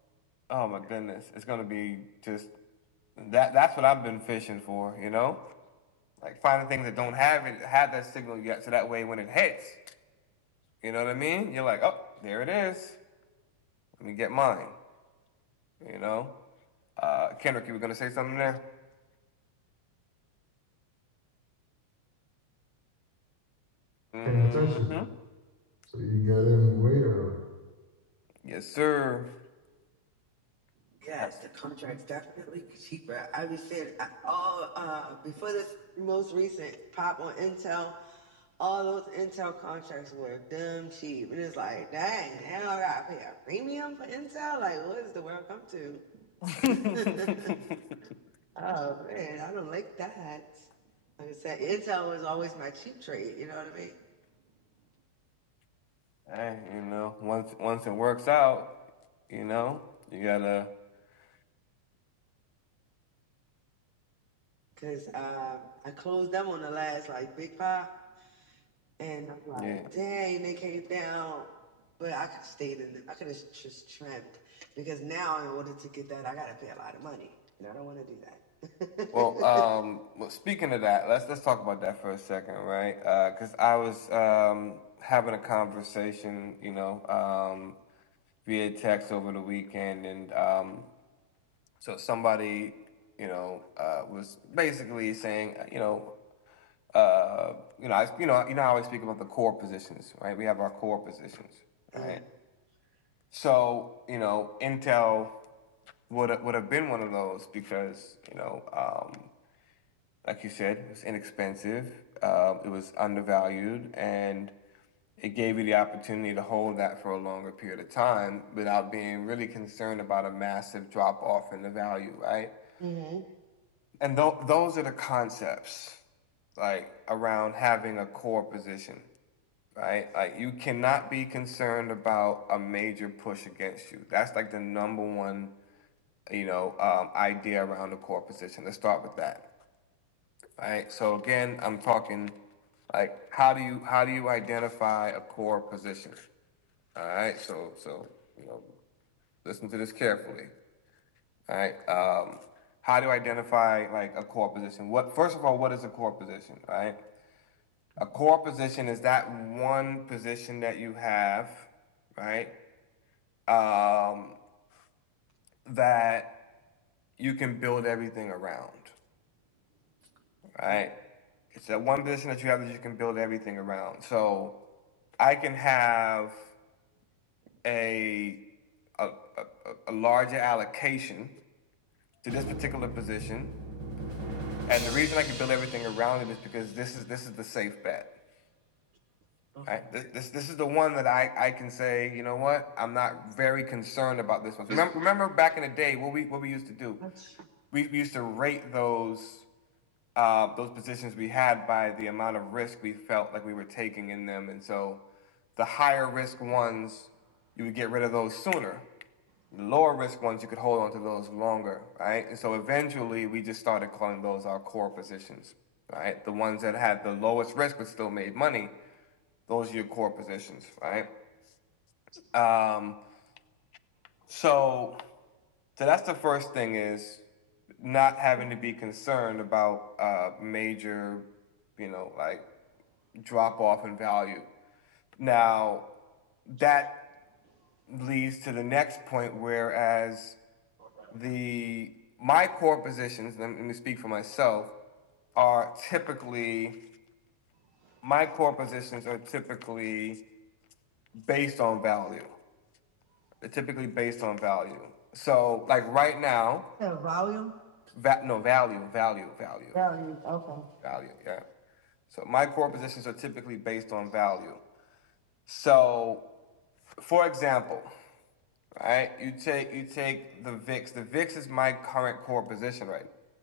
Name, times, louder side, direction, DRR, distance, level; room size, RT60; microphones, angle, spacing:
voice 1, 0.5-2.5 3.2-5.4 6.2-9.7 10.8-12.9 14.0-14.7 15.8-16.3 17.0-18.6 24.1-25.1 28.4-29.3 31.2-31.3 46.4-47.8 56.3-58.7 59.3-59.8 60.1-60.7 69.5-69.9 79.1-87.7 88.5-90.9 91.8-92.7 93.2-96.1 96.9-101.5 101.9-102.2 103.3-105.3 106.1-109.2 110.2-114.5 115.2-122.5 124.0-126.0 126.6-129.0 129.8-135.5 136.3-139.4 140.6-142.3 142.9-146.3 147.0-148.1 148.4-148.7 149.5-150.5 151.5-152.4 152.8-157.0 158.0-161.6 162.2-162.5 163.5-164.3 165.7-166.3 167.2-168.9 170.6-170.9 171.5-174.5 175.2-176.4 177.6-178.4 179.0-181.3 182.2-183.5 184.7-188.1 189.7-197.0 197.7-199.4 200.2-205.0 205.6-207.0 207.6-208.8 209.5-215.5 215.9-218.7 219.5-221.1 222.3-223.0 224.3-225.0 225.8-227.2 227.8-231.3 231.8-232.4 233.1-234.5 235.2-235.9 236.5-236.9 237.9-240.3 241.1-241.9 242.2-244.7 245.4-246.8 248.0-250.2 251.1-252.4 253.4-256.6 258.0-259.8 260.8-261.5 262.2-264.6 265.5-266.2 267.0-268.1 268.8-273.1, left 13 dB, 70° left, 14 dB, 2.0 m, -29 dB
voice 2, 24.2-24.9 25.9-27.4, left 2 dB, 5° right, -2 dB, 4.6 m, -24 dB
voice 3, 31.0-46.0 46.9-47.3 48.6-50.7 51.2-53.9 64.8-67.9 68.2-68.6 69.0-71.5 72.0-77.3 77.6-78.4 78.8-79.6 101.9-102.2 122.8-123.2 170.7-170.8 189.5-189.9 194.7-195.1 197.0-197.5 228.4-228.5 240.8-241.2 247.9-248.0 256.8-257.6 259.7-260.7, right 5 dB, 60° right, 6 dB, 1.5 m, -35 dB
Drum, 182.3-187.1, right 2 dB, 30° right, 2.8 m, -38 dB
24.0 x 17.5 x 9.8 m, 1.3 s
omnidirectional pair, 3.4 m